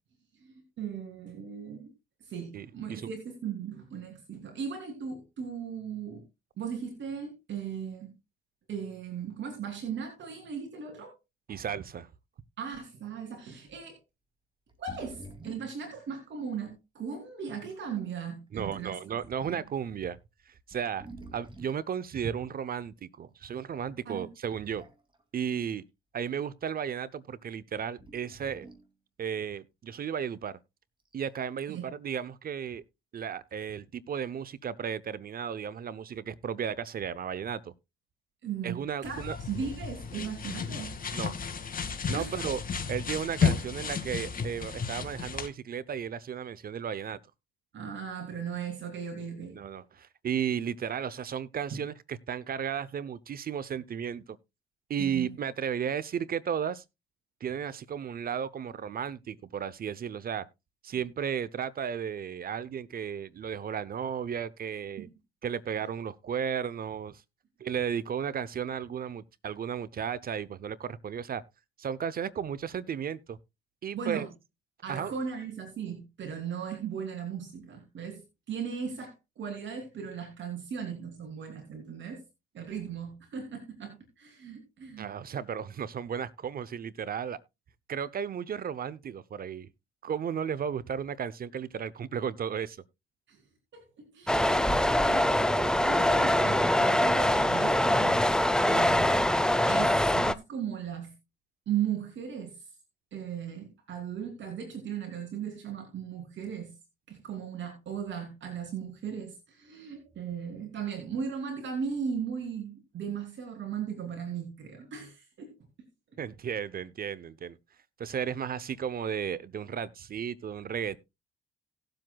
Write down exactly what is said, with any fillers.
Eh, sí, Y, y muy- sí, su- ese es un, un éxito. Y bueno, y tú, tú, vos dijiste, eh, eh, ¿cómo es? Vallenato y me dijiste el otro. y salsa. Ah, salsa. Eh, ¿cuál es? El vallenato es más como una cumbia. ¿Qué cambia No, entre no, los no, dos? no es una cumbia. O sea, a- yo me considero un romántico. Yo soy un romántico, Ah, según yo. Y a mí me gusta el vallenato porque literal, ese, eh, yo soy de Valledupar. Y acá en sí. Valledupar, digamos que la- el tipo de música predeterminado, digamos la música que es propia de acá se llama vallenato. Es Mm, una, una, ¿Carlos Vives es vallenato? no. No, pero él tiene una canción en la que eh, estaba manejando bicicleta y él hacía una mención del vallenato. Ah, pero no es. Ok, ok, ok. No, no. Y literal, o sea, son canciones que están cargadas de muchísimo sentimiento. Y me Mm, atrevería a decir que todas tienen así como un lado como romántico, por así decirlo. O sea, siempre trata de, de alguien que lo dejó la novia, que, que le pegaron los cuernos, que le dedicó una canción a alguna, much- alguna muchacha y pues no le correspondió. O sea, son canciones con mucho sentimiento. Y Bueno, pues, ajá, Arjona es así, pero no es buena la música, ¿ves? Tiene esas cualidades, pero las canciones no son buenas, ¿entendés? El ritmo. ah, o sea, pero no son buenas como si literal. Creo que hay muchos románticos por ahí. ¿Cómo no les va a gustar una canción que literal cumple con todo eso? Es como las mujeres eh, adultas. De hecho, tiene una canción que se llama Mujeres, que es como una oda a las mujeres. Eh, también muy romántica a mí, muy demasiado romántico para mí, creo. Entiendo, entiendo, entiendo. Entonces eres más así como de, de un rapcito, de un reggaetón.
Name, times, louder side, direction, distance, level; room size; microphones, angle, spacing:
voice 1, 0.3-1.9 2.2-6.2 6.6-8.1 8.7-11.1 12.6-14.0 14.8-19.0 19.4-19.6 24.0-24.3 31.7-31.9 38.4-41.0 42.2-42.4 47.7-49.6 51.7-51.8 55.0-55.4 65.0-65.1 73.9-74.3 74.8-82.2 82.5-85.2 93.3-93.4 93.7-93.8 94.1-94.6 94.9-98.3 98.7-99.2 99.6-101.1 101.7-102.7 103.1-106.7 107.1-115.5, right 7 dB, 65° right, 3.0 m, -37 dB
voice 2, 2.5-3.1 11.5-12.1 18.5-20.2 20.5-21.1 21.3-24.8 25.3-25.8 26.1-28.7 29.2-30.5 31.1-32.8 33.1-37.7 38.6-39.3 41.1-41.4 42.1-42.6 42.9-47.2 49.5-54.4 54.9-56.8 57.4-60.5 60.8-65.1 65.4-67.2 67.6-71.4 71.8-73.4 73.8-74.3 74.9-75.1 85.0-87.4 87.9-89.7 90.0-92.8 116.2-117.6 118.0-121.0, right 8 dB, 50° right, 0.7 m, -34 dB
sound 1, 13.7-13.8 14.7-15.8 16.7-16.8 17.5-18.1 18.8-19.1 19.9-20.0 20.6-21.9 23.5-23.7 24.5-25.2 25.6-25.7 28.0-28.9 31.0-31.5, right 2 dB, 25° right, 2.5 m, -49 dB
sound 2, 39.0-45.5, left 6 dB, 45° left, 2.1 m, -33 dB
sound 3, 94.3-100.3, left 1 dB, 5° left, 0.6 m, -24 dB
18.5 x 7.7 x 2.3 m
cardioid pair, 90°, 20 cm